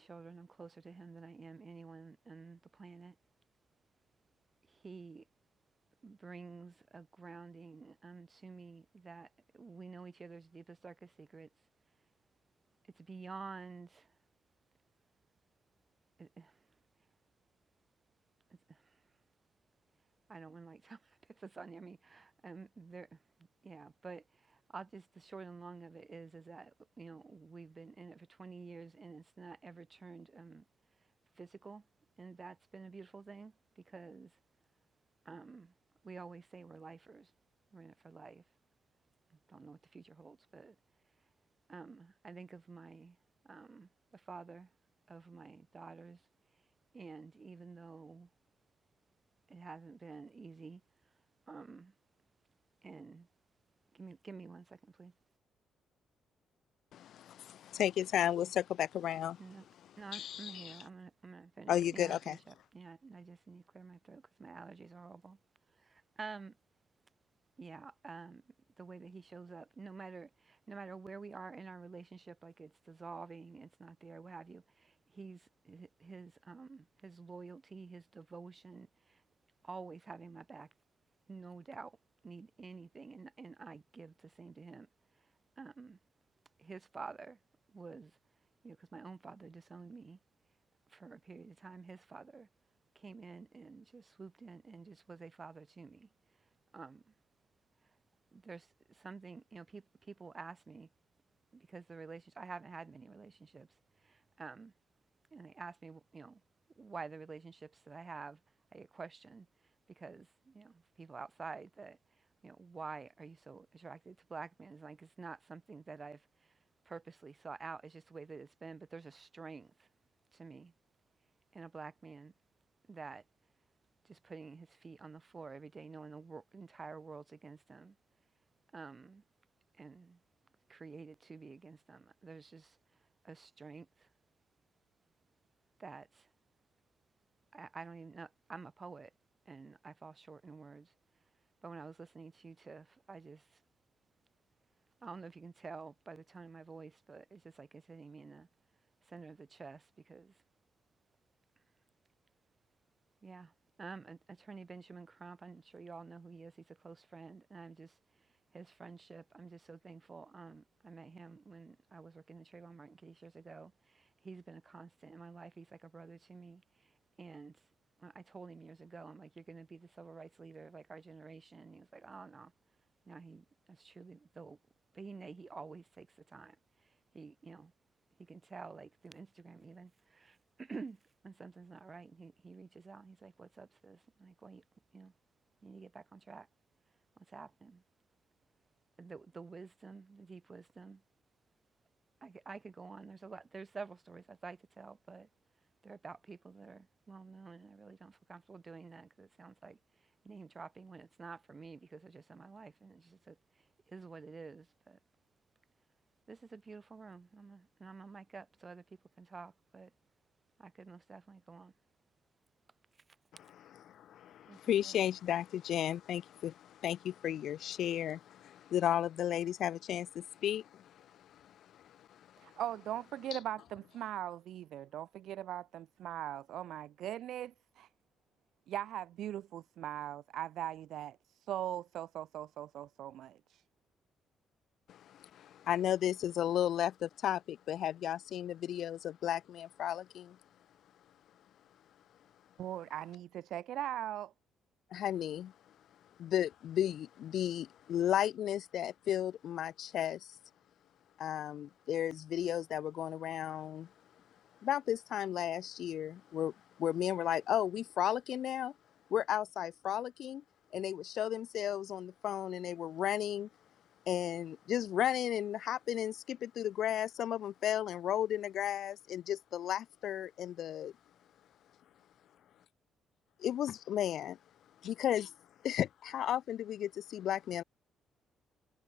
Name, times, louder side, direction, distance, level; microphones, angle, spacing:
voice 1, 0.0-3.2 4.7-5.2 6.0-11.5 12.9-14.1 16.2-16.6 18.5-19.0 20.3-23.2 23.6-30.6 31.4-31.9 32.2-34.4 35.2-35.7 36.0-37.3 37.7-38.4 39.3-40.8 41.7-43.2 43.4-44.7 45.1-46.2 46.9-48.3 49.5-50.8 51.5-51.9 52.8-53.3 53.9-55.1 59.4-59.6 60.0-65.4 65.7-66.6 67.6-79.2 79.6-80.7 81.3-82.0 82.2-84.9 85.6-86.0 86.6-87.4 87.7-88.2 88.6-90.2 90.9-92.5 92.9-96.1 96.7-97.1 98.3-100.9 101.5-103.7 104.0-104.7 105.3-106.4 106.8-108.4 108.7-109.5 109.9-112.0 112.4-116.6 116.9-119.9 120.3-120.7 121.5-122.3 122.9-123.2 124.0-128.0 128.7-129.2 129.8-130.2 130.7-132.8 133.2-134.1 135.8-136.3 137.5-139.1 139.5-140.9 141.6-143.6 145.0-148.5 149.0-150.4 153.2-153.5 153.8-167.7 168.0-172.5 173.1-174.6 174.9-177.7 178.2-184.6 184.9-185.1 185.6-186.5 187.2-187.8 189.0-191.0 192.2-195.3 195.8-199.8 200.2-205.0 206.3-209.9 210.6-211.7 214.5-214.9, right 4 dB, 35° right, 7.6 m, -50 dB
voice 2, 56.9-59.4 60.1-60.8 61.7-62.4 213.7-222.5 223.3-223.4 234.9-240.4 244.9-245.5 246.2-250.2 251.2-253.9 254.6-256.5 256.8-258.7 259.1-260.4 260.7-263.5 264.1-270.9 273.4-274.4 274.8-275.3 275.6-277.6, left 11 dB, 70° left, 1.5 m, -34 dB
voice 3, 222.4-227.9 228.7-233.6 242.6-244.3, right 12 dB, 75° right, 1.3 m, -40 dB
cardioid pair, 90°, 0 cm